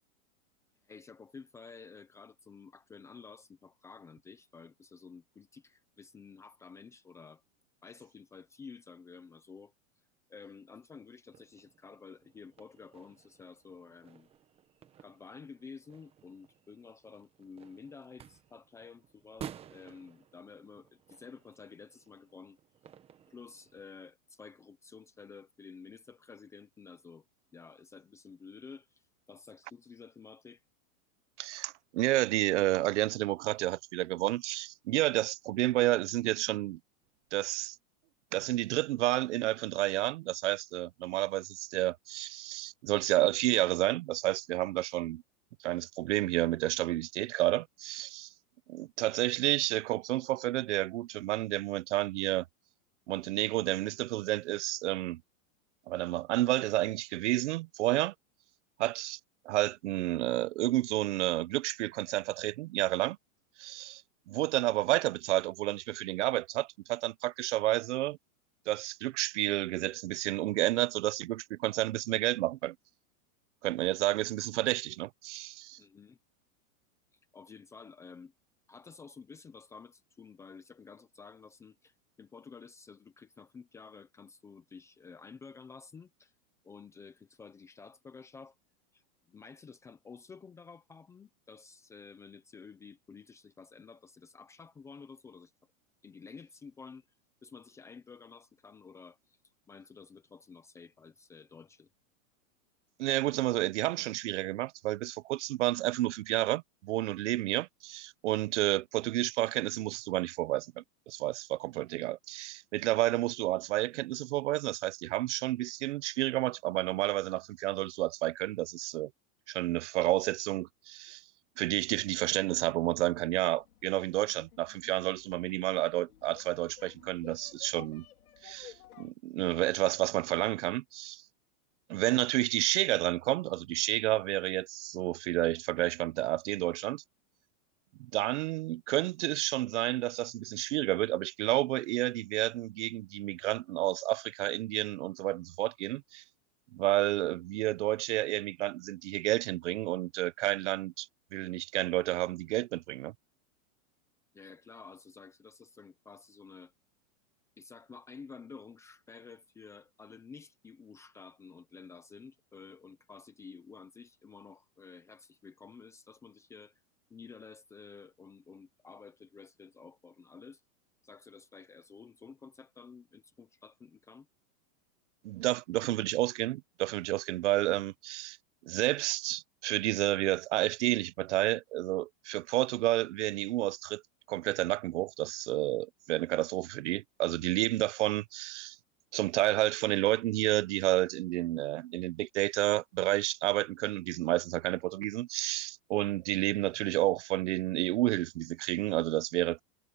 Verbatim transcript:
Hey, ich habe auf jeden Fall äh, gerade zum aktuellen Anlass ein paar Fragen an dich, weil du bist ja so ein politikwissenhafter Mensch oder weißt auf jeden Fall viel, sagen wir mal so. Ähm, anfangen würde ich tatsächlich jetzt gerade, weil hier in Portugal bei uns ist ja so ähm, gerade Wahlen gewesen und irgendwas war da mit einer Minderheitspartei und sowas. Ähm, da haben wir immer dieselbe Partei wie letztes Mal gewonnen, plus äh, zwei Korruptionsfälle für den Ministerpräsidenten. Also ja, ist halt ein bisschen blöde. Was sagst du zu dieser Thematik? Ja, die äh, Allianz der Demokratia hat wieder gewonnen. Ja, das Problem war ja, es sind jetzt schon, das, das sind die dritten Wahlen innerhalb von drei Jahren. Das heißt, äh, normalerweise ist der, soll es ja alle vier Jahre sein. Das heißt, wir haben da schon ein kleines Problem hier mit der Stabilität gerade. Tatsächlich, äh, Korruptionsvorfälle, der gute Mann, der momentan hier Montenegro, der Ministerpräsident ist, ähm, aber dann mal Anwalt ist er eigentlich gewesen vorher, hat halt ein, äh, irgend so ein äh, Glücksspielkonzern vertreten, jahrelang, wurde dann aber weiter bezahlt, obwohl er nicht mehr für den gearbeitet hat und hat dann praktischerweise das Glücksspielgesetz ein bisschen umgeändert, sodass die Glücksspielkonzerne ein bisschen mehr Geld machen können. Könnte man jetzt sagen, ist ein bisschen verdächtig, ne? Mhm. Auf jeden Fall. Ähm, hat das auch so ein bisschen was damit zu tun, weil ich habe mir ganz oft sagen lassen, in Portugal ist es ja so, du kriegst nach fünf Jahren, kannst du dich äh, einbürgern lassen und äh, kriegst quasi die Staatsbürgerschaft. Meinst du, das kann Auswirkungen darauf haben, dass, äh, wenn jetzt hier irgendwie politisch sich was ändert, dass sie das abschaffen wollen oder so, oder sich in die Länge ziehen wollen, bis man sich hier einbürgern lassen kann? Oder meinst du, da sind wir trotzdem noch safe als äh, Deutsche? Na ja, gut, sagen wir so, die haben es schon schwieriger gemacht, weil bis vor kurzem waren es einfach nur fünf Jahre, wohnen und leben hier. Und äh, portugiesische Sprachkenntnisse musstest du gar nicht vorweisen können. Das war, das war komplett egal. Mittlerweile musst du A zwei Kenntnisse vorweisen, das heißt, die haben es schon ein bisschen schwieriger gemacht, aber normalerweise nach fünf Jahren solltest du A zwei können. Das ist äh, schon eine Voraussetzung, für die ich definitiv Verständnis habe, wo man sagen kann, ja, genau wie in Deutschland, nach fünf Jahren solltest du mal minimal A zwei Deutsch sprechen können. Das ist schon äh, etwas, was man verlangen kann. Wenn natürlich die Schäger dran kommt, also die Schäger wäre jetzt so vielleicht vergleichbar mit der AfD in Deutschland, dann könnte es schon sein, dass das ein bisschen schwieriger wird. Aber ich glaube eher, die werden gegen die Migranten aus Afrika, Indien und so weiter und so fort gehen, weil wir Deutsche ja eher Migranten sind, die hier Geld hinbringen und äh, kein Land will nicht gerne Leute haben, die Geld mitbringen. Ne? Ja, ja, klar. Also sagst du, dass das dann quasi so eine, ich sag mal, Einwanderungssperre für alle Nicht-E U-Staaten und Länder sind äh, und quasi die E U an sich immer noch äh, herzlich willkommen ist, dass man sich hier niederlässt äh, und, und arbeitet, Residenz aufbaut und alles. Sagst du, dass vielleicht eher so, so ein Konzept dann in Zukunft stattfinden kann? Dav davon würde ich ausgehen, davon würde ich ausgehen, weil ähm, selbst für diese, wie das AfD-ähnliche Partei, also für Portugal wäre ein E U-Austritt kompletter Nackenbruch, das äh, wäre eine Katastrophe für die. Also die leben davon, zum Teil halt von den Leuten hier, die halt in den, äh, in den Big Data-Bereich arbeiten können und die sind meistens halt keine Portugiesen. Und die leben natürlich auch von den E U-Hilfen, die sie kriegen. Also das wäre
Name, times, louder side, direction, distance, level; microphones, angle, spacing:
voice 1, 0.9-7.4 7.8-9.7 10.3-14.3 15.0-22.6 23.3-27.2 27.5-30.6 75.8-76.2 77.3-78.3 78.7-86.3 86.6-88.5 88.9-89.0 89.3-95.5 96.0-97.1 97.4-99.4 99.7-101.9 154.3-156.7 157.6-166.7 167.1-170.6 171.0-174.3, left 5 dB, 5° left, 0.6 m, -51 dB
sound 1, 11.3-23.8, right 9 dB, 15° right, 1.0 m, -53 dB
voice 2, 31.4-36.8 37.3-37.7 38.3-45.2 45.6-48.3 48.7-52.4 53.1-55.2 55.9-58.1 58.8-59.2 59.4-63.2 63.6-64.0 64.3-68.2 68.7-72.7 73.6-75.8 103.0-119.1 119.5-121.2 121.6-128.0 128.4-131.2 131.9-137.0 138.0-146.2 146.7-153.1 175.2-178.4 178.6-184.0 184.3-188.8 189.1-199.6, right 16 dB, 55° right, 0.8 m, -30 dB
sound 2, 122.9-129.1, left 12 dB, 90° left, 3.7 m, -56 dB
supercardioid pair, 160°, 43 cm